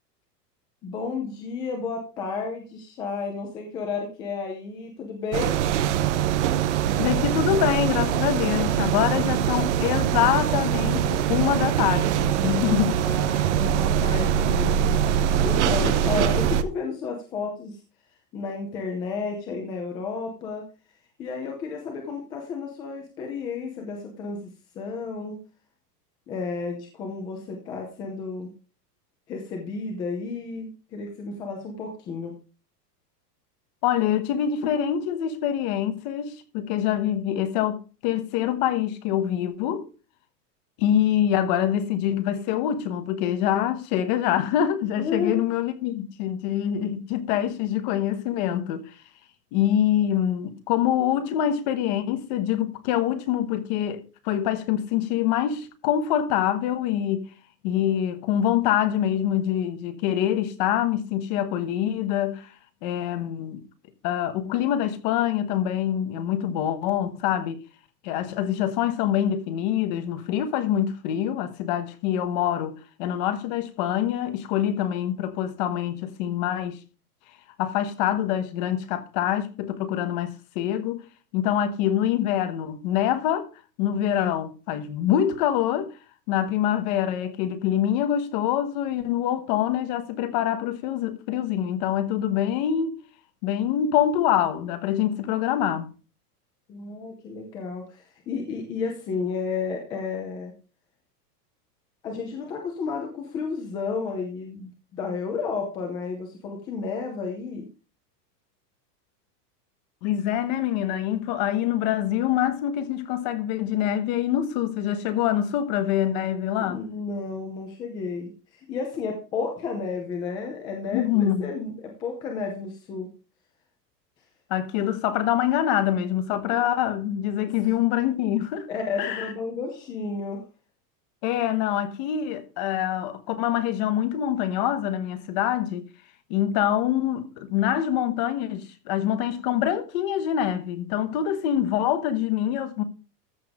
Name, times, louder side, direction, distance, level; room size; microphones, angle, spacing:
voice 1, 0.8-5.5 12.7-17.8 18.3-20.6 21.2-25.4 26.3-28.5 29.3-32.3 45.0-45.5 96.7-100.5 102.0-107.6 116.5-118.3 118.6-123.1 128.7-130.4, left 4 dB, 10° left, 0.6 m, -32 dB
sound 1, 5.3-16.6, right 10 dB, 45° right, 0.9 m, -23 dB
voice 2, 7.0-13.0 15.8-15.9 33.8-39.9 40.8-48.9 49.5-57.3 57.6-62.5 62.8-63.7 64.0-67.6 68.0-76.8 77.6-81.0 81.3-83.5 83.8-85.9 86.3-93.0 93.4-95.9 110.0-116.8 120.9-121.5 124.5-128.7 129.0-129.3 131.2-135.9 136.3-142.8, left 10 dB, 25° left, 1.0 m, -25 dB
14.0 x 7.0 x 3.6 m
supercardioid pair, 180°, 49 cm